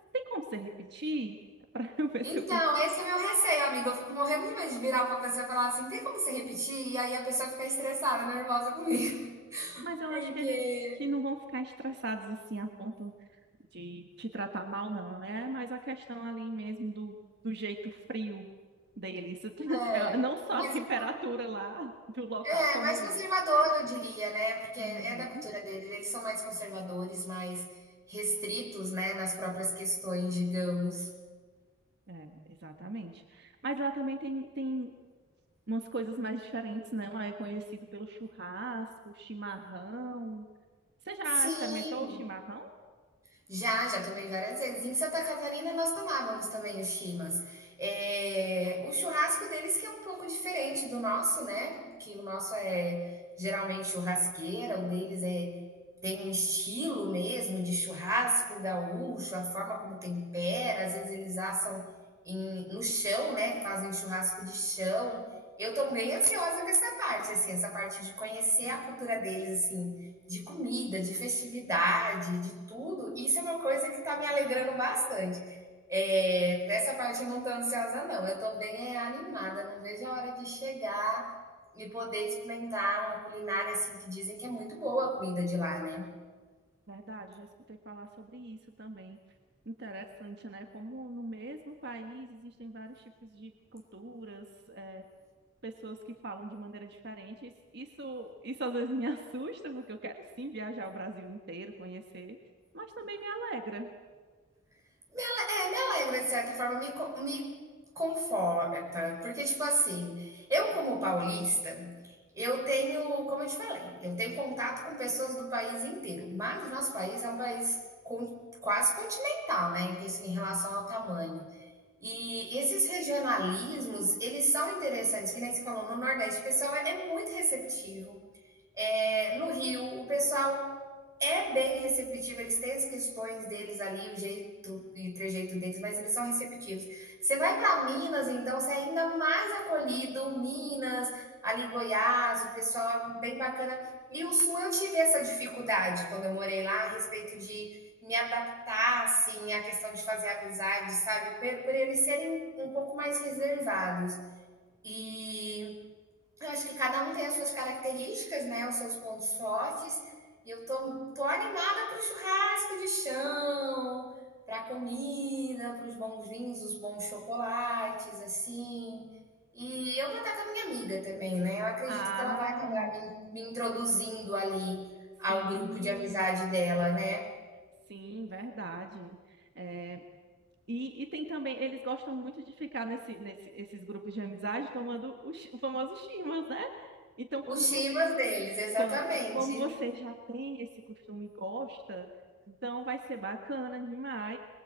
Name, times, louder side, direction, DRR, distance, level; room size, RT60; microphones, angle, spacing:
voice 1, 0.3-1.4 1.7-2.6 9.8-10.6 11.0-13.3 13.7-17.2 17.4-18.5 19.0-23.2 24.8-25.4 32.1-34.9 35.7-40.4 41.0-42.7 86.9-89.2 89.6-95.0 95.6-102.4 102.7-103.9 171.9-172.9 175.3-176.2 177.9-180.0 180.7-187.8 188.8-192.1 192.5-194.4, right 2 dB, 50° right, 5 dB, 1.4 m, -38 dB
voice 2, 2.2-11.0 19.7-20.2 20.5-20.7 22.4-27.7 28.1-31.1 41.4-42.2 43.5-55.6 56.0-61.9 62.3-65.3 65.6-70.0 70.3-75.5 75.9-81.3 81.7-86.1 105.1-107.6 108.0-111.9 112.3-117.8 118.0-121.5 122.0-128.2 128.8-130.8 131.2-154.2 154.8-155.7 156.4-160.0 160.4-164.1 164.5-169.1 169.5-174.9 175.2-177.3 187.5-189.7, right 1 dB, 15° right, 2 dB, 4.1 m, -32 dB
26.0 x 21.0 x 8.7 m, 1.5 s
head